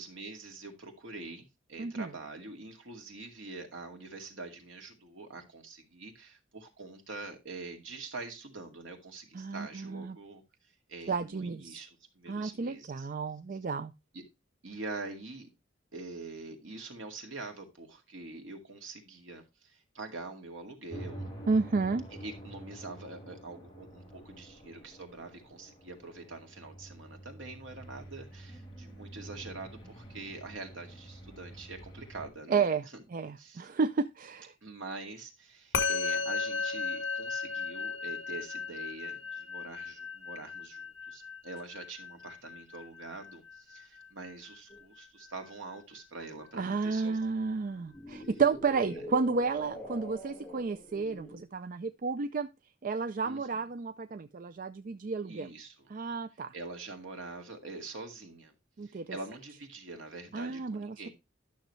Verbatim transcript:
meses eu procurei, eh, Uhum. trabalho e inclusive a universidade me ajudou a conseguir por conta, eh, de estar estudando, né, eu consegui estágio Ah, logo, lá eh, de no início. início, nos Ah, primeiros que meses. legal, legal. E e aí, eh, isso me auxiliava, porque eu conseguia pagar o meu aluguel, Uhum. e economizava, eh, algo um pouco de dinheiro que sobrava e conseguia aproveitar no final de semana também, não era nada de muito exagerado, porque a realidade de estudante é complicada, né. É, é. Mas, eh, a gente conseguiu, eh, ter essa ideia de morar jun morarmos juntos. Ela já tinha um apartamento alugado, mas os custos estavam altos pra ela, pra manter sozinha. Ah, então espera aí, É. quando ela quando vocês se conheceram, você estava na república, ela já Uhum. morava num apartamento, ela já dividia aluguel? Isso. Ah, tá. Ela já morava, eh, sozinha. Ela não Interessante. dividia, na verdade, Ah, com morava so ninguém.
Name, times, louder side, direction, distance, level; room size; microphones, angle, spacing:
voice 1, 0.0-10.4 10.9-13.1 14.1-14.2 14.6-15.5 15.9-21.2 22.2-32.7 32.9-33.0 33.4-33.7 34.6-47.2 48.8-49.0 53.2-53.6 55.2-55.7 56.5-58.5 58.8-61.1, right 3 dB, 70° right, 2.3 m, -45 dB
voice 2, 1.8-2.1 9.3-10.2 11.1-11.8 12.3-13.9 21.5-22.0 32.5-32.8 33.1-34.5 46.5-52.5 52.8-55.5 55.9-56.5 58.8-59.1 60.3-61.0, right 4 dB, 45° right, 0.4 m, -31 dB
sound 1, 20.9-32.3, right 1 dB, 25° left, 2.5 m, -48 dB
Musical instrument, 35.7-45.3, left 5 dB, 60° left, 1.7 m, -36 dB
sound 2, 44.7-44.8 47.7-51.5, left 1 dB, 5° left, 1.8 m, -44 dB
11.5 x 6.5 x 3.1 m
head